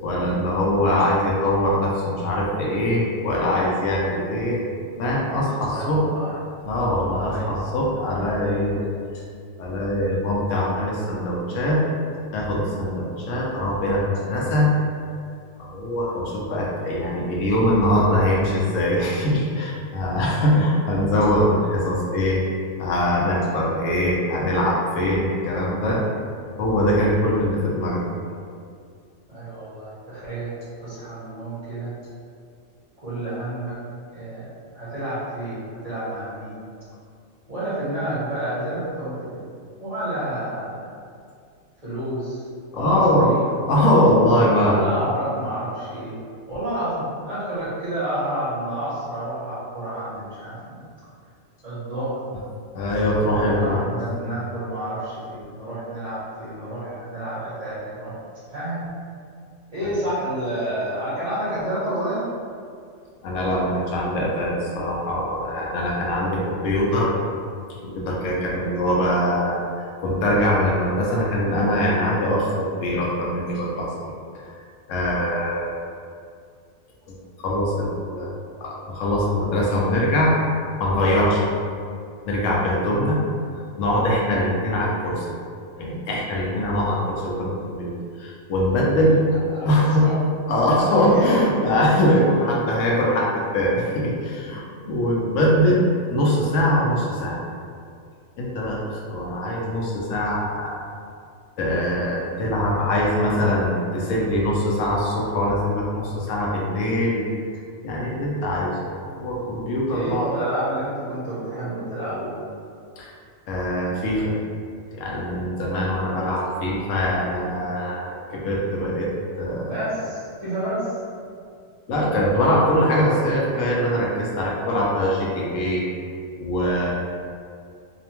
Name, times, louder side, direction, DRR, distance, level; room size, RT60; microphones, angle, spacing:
voice 1, 0.0-4.6 5.0-6.0 6.7-8.9 9.6-11.8 12.3-14.7 15.6-22.4 22.8-26.0 26.6-28.1 42.7-43.3 43.7-44.9 52.7-53.8 63.2-67.1 67.8-74.2 74.4-74.5 74.9-75.8 77.1-77.2 77.4-78.4 78.6-80.3 80.8-81.6 82.2-83.2 83.8-85.3 85.8-89.2 89.7-90.1 90.5-97.4 98.4-100.8 101.6-107.3 107.8-108.9 109.2-110.3 113.0-113.1 113.5-114.3 114.9-119.1 119.4-119.7 121.9-125.8 126.4-126.9, left 1 dB, 75° left, -4 dB, 0.9 m, -22 dB
voice 2, 5.7-6.3 7.3-7.7 29.3-31.9 33.0-33.8 34.1-34.5 34.7-36.6 37.5-39.4 39.8-40.8 41.8-42.4 42.7-43.4 44.6-46.2 46.5-50.7 51.6-52.2 53.2-58.1 58.5-58.9 59.7-62.3 89.5-90.1 91.1-91.3 109.9-112.4 119.6-120.9, right 1 dB, 35° right, -12 dB, 0.8 m, -29 dB
2.7 x 2.1 x 2.9 m, 2.3 s
omnidirectional pair, 1.3 m